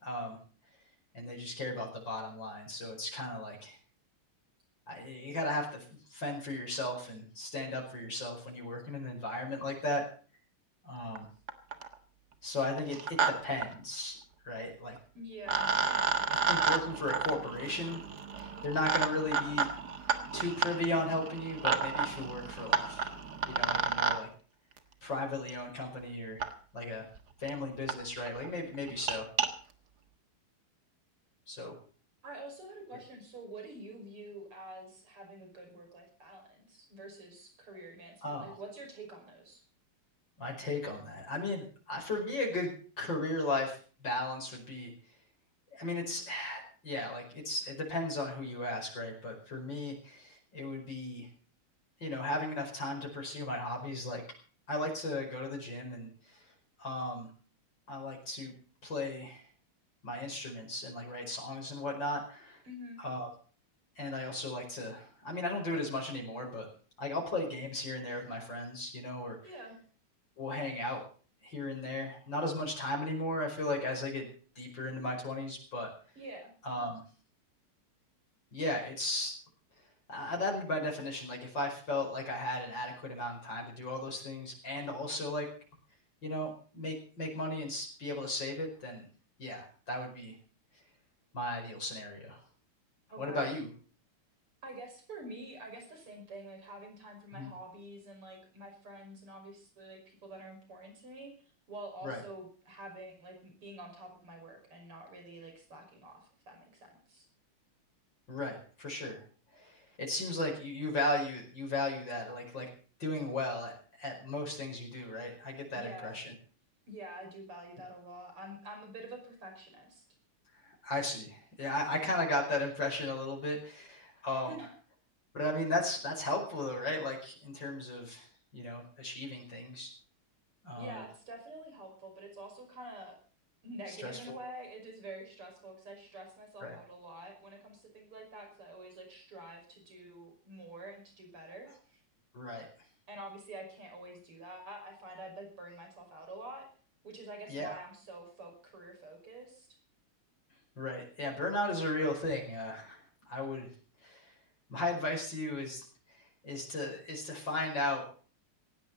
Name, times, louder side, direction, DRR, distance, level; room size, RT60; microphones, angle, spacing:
voice 1, 0.0-0.4 1.1-3.8 4.9-5.8 6.1-10.0 10.8-11.2 12.4-14.2 14.4-15.0 16.2-18.0 18.4-19.7 20.0-23.1 23.5-24.3 25.0-26.5 26.7-27.1 27.4-29.3 31.5-31.7 38.2-38.6 40.4-42.7 43.0-44.9 45.7-51.3 52.0-54.2 54.7-56.4 56.8-57.3 57.9-58.5 58.8-59.4 60.0-62.6 63.0-63.3 64.0-66.7 67.0-69.5 70.4-71.0 71.4-74.3 74.6-75.9 76.6-77.0 78.5-79.3 80.1-85.5 86.2-89.1 89.4-90.3 91.3-92.4 93.2-93.7 97.3-97.5 102.0-102.2 108.3-109.2 109.5-112.7 113.0-116.3 120.6-124.6 125.3-128.3 128.5-129.9 130.6-131.0 133.9-134.4 136.6-136.8 142.3-142.7 147.5-147.7 150.8-153.7 154.0-154.3 154.7-155.8 156.1-158.1, left 1 dB, 55° left, 0 dB, 5.7 m, -36 dB
sound 1, 11.1-11.2 11.5-11.9 12.8-13.3 13.6-13.7 15.0-15.1 15.5-24.2 25.5-25.6 26.4-26.5 27.2-27.3 27.5-27.6 27.9-28.0 28.3-28.5 28.9-29.5, right 6 dB, 50° right, 2.1 m, -31 dB
voice 2, 15.1-15.7 32.2-39.6 62.6-63.0 69.4-69.8 76.2-76.5 93.1-93.5 94.6-101.3 101.7-107.2 115.7-116.1 116.9-120.0 124.3-124.7 130.8-133.2 133.6-142.0 143.1-146.7 147.0-149.7, right 1 dB, 80° right, 4 dB, 6.6 m, -47 dB
19.0 x 16.5 x 4.1 m, 0.41 s
omnidirectional pair, 2.4 m